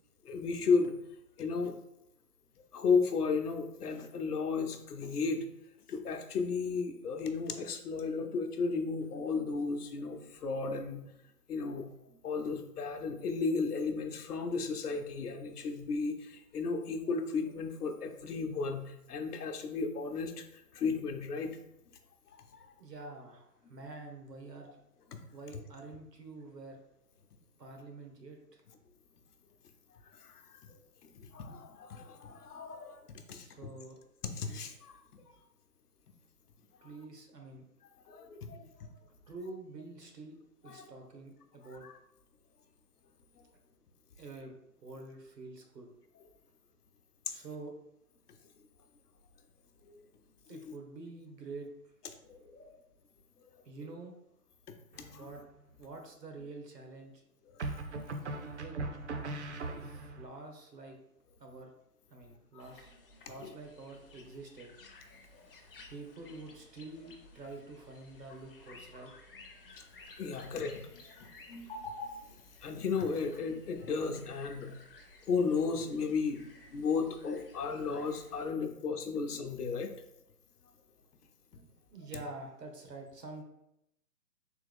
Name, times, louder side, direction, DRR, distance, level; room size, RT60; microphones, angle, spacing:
voice 1, 0.2-0.9 1.4-1.8 2.7-5.5 5.9-11.0 11.5-11.9 12.2-20.5 20.7-21.6 25.1-25.2 30.2-30.3 30.7-30.8 31.1-33.0 33.3-33.4 34.2-35.0 38.1-38.9 40.7-40.9 41.8-41.9 47.3-47.4 50.5-50.6 52.3-52.7 55.0-55.2 57.5-57.9 63.4-63.5 65.3-65.4 70.2-70.8 71.2-71.7 72.6-74.7 75.3-76.4 76.7-79.9, left 4 dB, 75° left, 6 dB, 0.7 m, -34 dB
voice 2, 22.8-24.8 25.3-26.8 27.6-28.6 33.3-34.0 36.8-37.6 39.3-40.4 40.6-41.9 44.2-45.9 47.3-47.7 50.5-51.7 53.6-54.1 55.2-55.4 55.8-57.2 58.4-59.0 59.7-61.0 61.4-61.7 62.1-62.9 63.3-64.7 65.9-69.1 81.9-83.4, right 3 dB, 90° right, 3 dB, 1.2 m, -47 dB
sound 1, 54.9-55.5 57.6-60.3, right 2 dB, 50° right, 0.5 m, -39 dB
sound 2, 62.6-78.5, left 2 dB, 35° left, 0.5 m, -53 dB
3.6 x 2.9 x 3.5 m, 0.81 s
hypercardioid pair, 145°, 47 cm